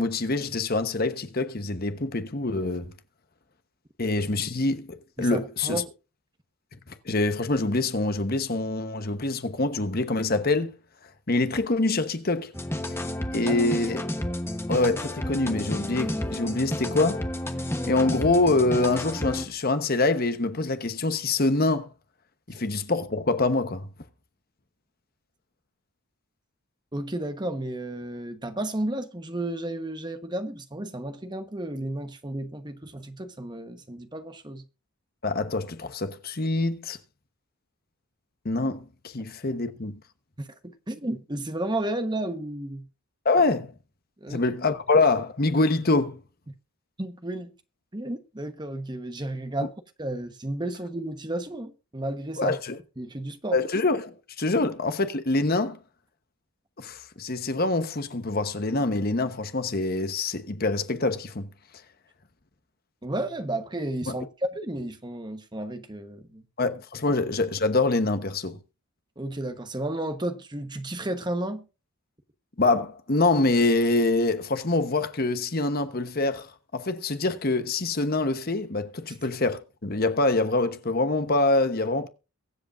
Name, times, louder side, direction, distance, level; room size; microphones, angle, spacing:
voice 1, 0.0-2.9 4.0-5.8 7.1-10.7 11.3-12.5 13.3-14.3 14.7-17.2 17.8-21.9 22.5-23.9 35.2-37.0 38.4-40.0 43.2-43.7 44.3-46.2 52.4-52.8 53.5-55.8 56.8-61.5 64.1-64.2 66.6-68.6 72.6-76.5 76.7-82.1, left 2 dB, 45° left, 1.1 m, -25 dB
voice 2, 5.2-5.9 13.4-13.7 26.9-34.6 40.4-42.9 44.2-44.4 47.0-47.5 47.9-49.7 50.0-52.6 53.0-53.6 63.0-64.3 64.5-66.4 69.2-71.6, right 1 dB, 20° right, 1.2 m, -32 dB
sound 1, 12.5-19.4, left 1 dB, 10° left, 1.0 m, -31 dB
23.0 x 8.0 x 2.6 m
head